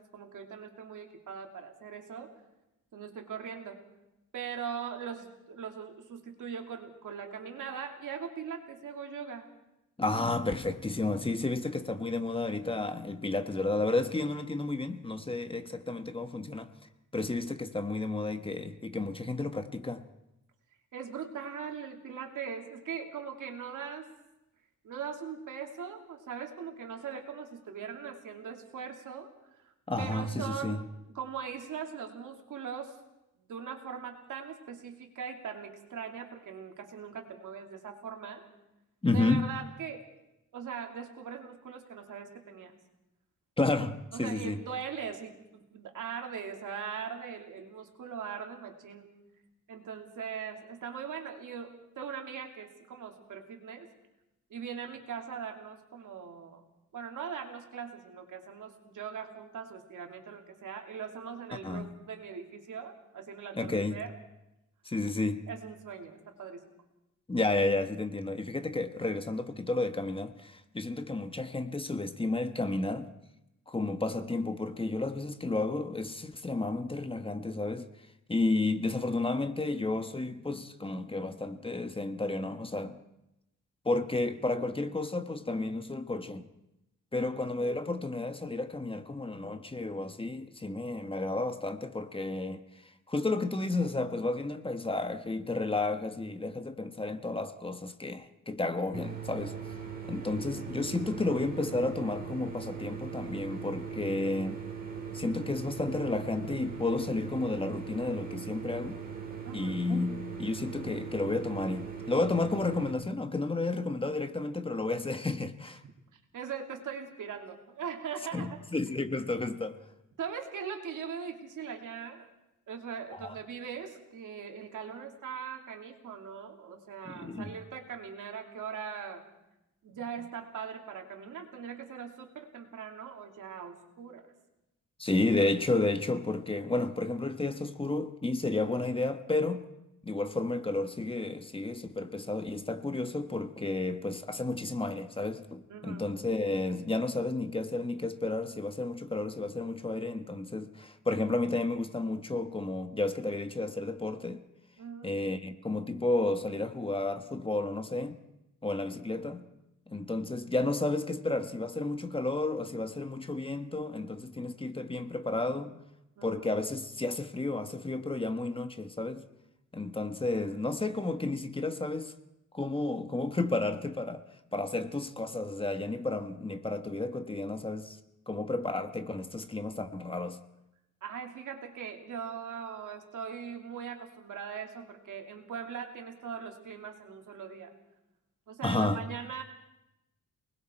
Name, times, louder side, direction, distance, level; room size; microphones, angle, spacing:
voice 1, 0.0-2.3 2.9-3.8 4.3-9.5 20.9-24.1 24.8-29.3 30.0-30.8 31.1-33.0 33.4-38.4 39.1-40.1 40.5-42.7 44.1-49.1 49.7-53.9 54.5-56.6 56.9-64.1 65.5-66.7 87.1-87.5 109.4-109.8 116.3-118.6 120.2-122.3 122.7-129.2 129.8-134.3 145.7-146.0 154.8-155.1 166.2-166.5 181.0-187.7 188.5-189.4, right 7 dB, 90° right, 2.7 m, -40 dB
voice 2, 10.0-16.7 17.1-20.1 29.9-30.8 39.0-39.5 43.6-44.6 61.6-61.9 63.5-64.0 64.8-65.5 67.3-73.1 73.7-77.9 78.3-83.0 83.8-86.4 87.1-92.6 93.1-99.6 100.1-104.6 105.1-109.0 109.5-115.8 118.3-119.7 123.1-123.4 127.0-127.5 135.0-139.6 140.0-154.4 155.0-158.2 158.6-159.4 159.9-165.8 166.2-169.2 169.7-172.1 172.5-174.2 174.5-178.0 178.3-180.4 188.6-189.0, left 2 dB, 15° left, 1.3 m, -32 dB
sound 1, 98.9-112.9, right 7 dB, 30° right, 4.7 m, -40 dB
29.0 x 20.0 x 4.4 m
wide cardioid pair, 115°, 30 cm